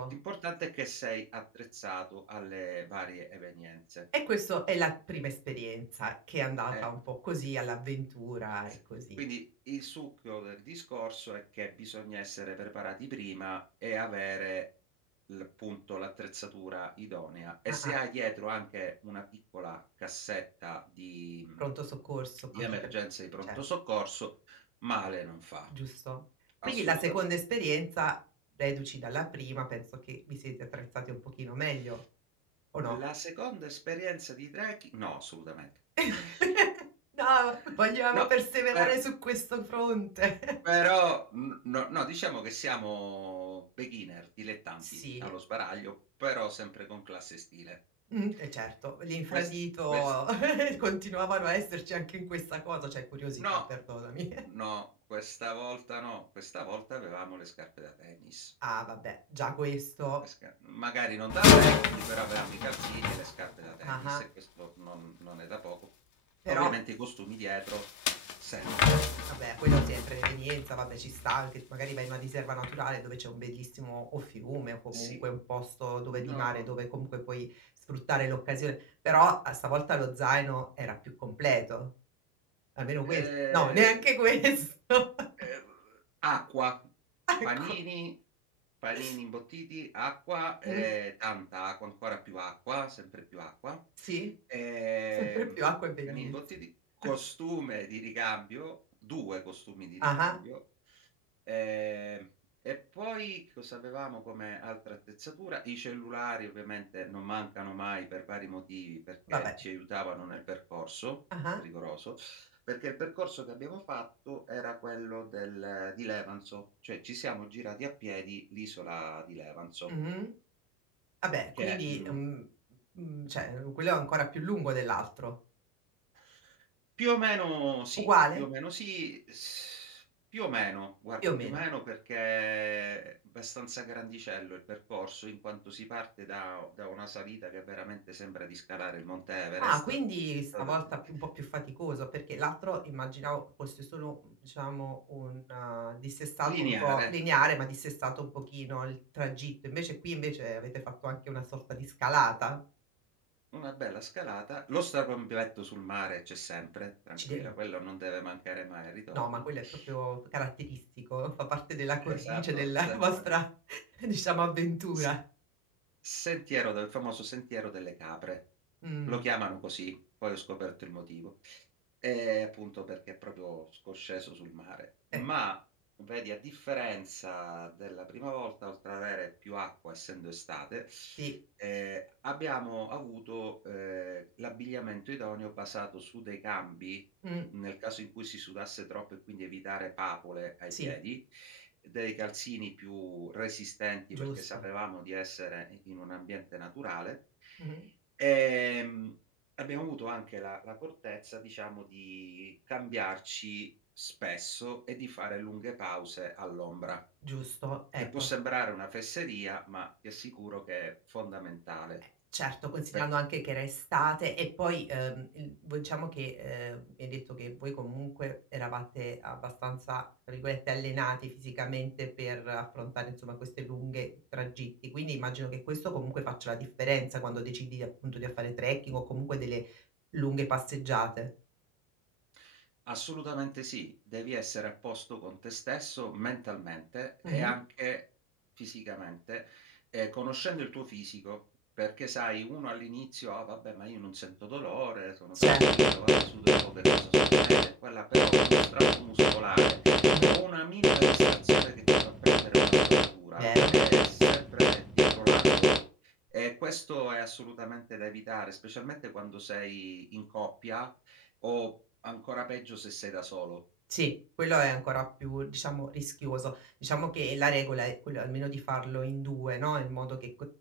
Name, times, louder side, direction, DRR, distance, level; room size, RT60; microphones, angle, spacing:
voice 1, 0.1-4.0 6.7-6.9 8.6-8.8 9.2-14.7 15.3-19.2 19.5-21.6 22.5-25.7 26.6-27.3 31.7-32.0 32.9-35.7 36.1-36.4 38.1-38.3 38.7-38.9 40.6-45.9 46.2-47.8 49.3-49.5 49.9-50.1 53.4-53.7 54.5-58.5 60.2-65.8 66.5-69.0 74.9-75.2 76.1-76.7 83.0-84.0 85.4-86.9 87.4-88.1 88.8-94.2 94.5-95.6 96.1-96.7 97.0-98.8 99.0-100.6 100.9-101.1 101.5-102.3 102.6-111.2 111.6-119.9 121.6-122.2 126.1-126.6 127.0-128.1 128.3-130.0 130.3-140.0 140.5-140.7 146.4-147.1 153.5-159.9 162.0-163.2 164.9-165.1 166.0-168.4 169.1-171.6 172.0-174.9 175.1-175.6 176.0-187.0 187.5-197.2 197.4-197.8 198.2-199.1 199.6-203.7 204.0-207.0 208.0-212.0 212.9-213.1 232.4-238.0 238.6-241.4 241.8-255.8 256.3-261.8 262.0-263.6, right 7 dB, 70° right, 0 dB, 1.1 m, -38 dB
voice 2, 4.1-7.0 7.2-9.2 17.7-17.9 21.6-22.6 23.5-23.6 25.7-26.2 26.6-28.2 28.6-32.0 32.7-33.0 36.0-36.7 37.1-39.0 39.3-40.6 45.0-45.3 48.1-53.4 53.9-54.4 58.6-60.2 63.8-64.2 66.4-66.7 68.6-68.7 69.3-78.7 79.0-80.9 81.2-81.9 82.8-83.2 83.5-85.3 87.3-87.7 88.9-89.1 90.6-90.9 94.0-94.3 95.2-96.3 100.0-100.4 109.3-109.5 111.3-111.6 119.9-120.3 121.2-122.4 122.9-125.3 128.0-128.4 131.2-131.6 139.6-140.8 141.1-150.7 151.0-151.4 151.7-152.6 157.2-157.5 159.1-160.8 161.1-165.2 168.8-169.2 175.1-175.2 181.2-181.3 187.2-187.4 190.7-190.9 194.1-194.3 197.6-197.8 207.2-208.3 212.3-229.8 230.1-231.3 237.2-237.5 245.4-245.7 250.1-250.4 253.4-253.7 263.9-264.1 264.4-270.4, right 6 dB, 40° right, 6 dB, 1.7 m, -33 dB
sound 1, 61.3-63.9 67.7-71.4 71.9-72.1 72.6-72.7, left 6 dB, 40° left, 0.9 m, -27 dB
sound 2, 245.4-247.6 248.1-250.4 250.8-253.1 253.6-255.8, right 1 dB, ahead, 0.4 m, -22 dB
6.0 x 2.5 x 3.3 m, 0.31 s
hypercardioid pair, 85°, 49 cm